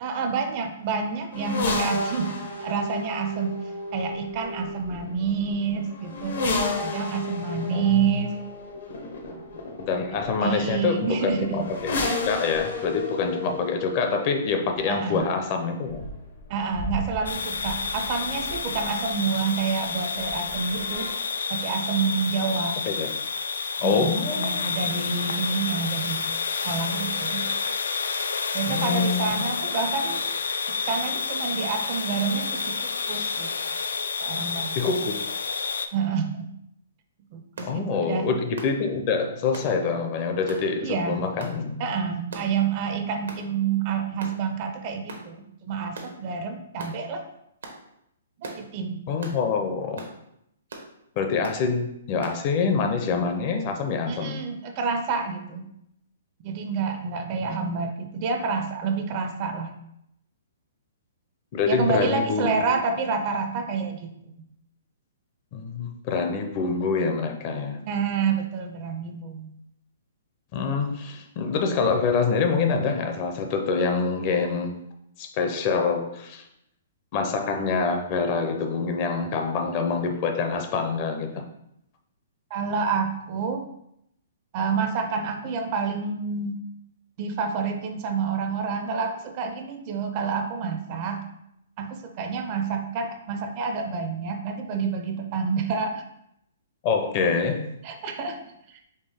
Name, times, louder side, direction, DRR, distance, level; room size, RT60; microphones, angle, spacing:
voice 1, 0.0-3.6 3.9-6.4 6.8-8.3 9.3-9.4 10.1-11.7 14.9-15.3 16.5-21.1 21.5-22.7 23.8-26.2 26.6-27.5 28.5-30.2 30.7-33.5 34.2-34.7 35.9-36.5 37.3-38.3 40.8-41.2 41.8-47.2 48.4-49.0 54.1-55.7 56.4-59.7 61.7-64.3 67.9-69.5 82.5-83.6 84.5-86.6 87.2-91.2 91.8-96.0 97.8-98.4, right 5 dB, 35° right, 5 dB, 0.4 m, -28 dB
sound 1, 1.3-19.1 20.2-21.1, left 2 dB, 70° left, 0.8 m, -33 dB
voice 2, 7.7-8.1 9.8-12.0 12.3-16.0 22.9-23.1 23.8-25.1 28.7-29.4 34.7-35.1 37.6-41.8 49.1-50.0 51.2-54.3 61.5-62.5 65.5-67.8 70.5-74.7 75.2-76.4 77.1-81.4 96.8-97.7, left 5 dB, 35° left, 5 dB, 0.5 m, -26 dB
sound 2, 17.3-35.9, left 5 dB, 90° left, 0.3 m, -29 dB
sound 3, 37.6-37.8 38.6-38.8 39.5-39.7 40.5-40.7 41.4-41.6 42.3-42.6 43.3-43.5 44.2-44.4 45.1-45.3 45.9-46.1 46.8-47.0 47.6-47.8 48.4-48.6 49.2-49.4 50.0-50.2 50.7-50.9 51.4-51.6 52.2-52.4, right 3 dB, 80° right, 0.9 m, -39 dB
4.4 x 2.9 x 3.4 m, 0.78 s
hypercardioid pair, 160°, 0 cm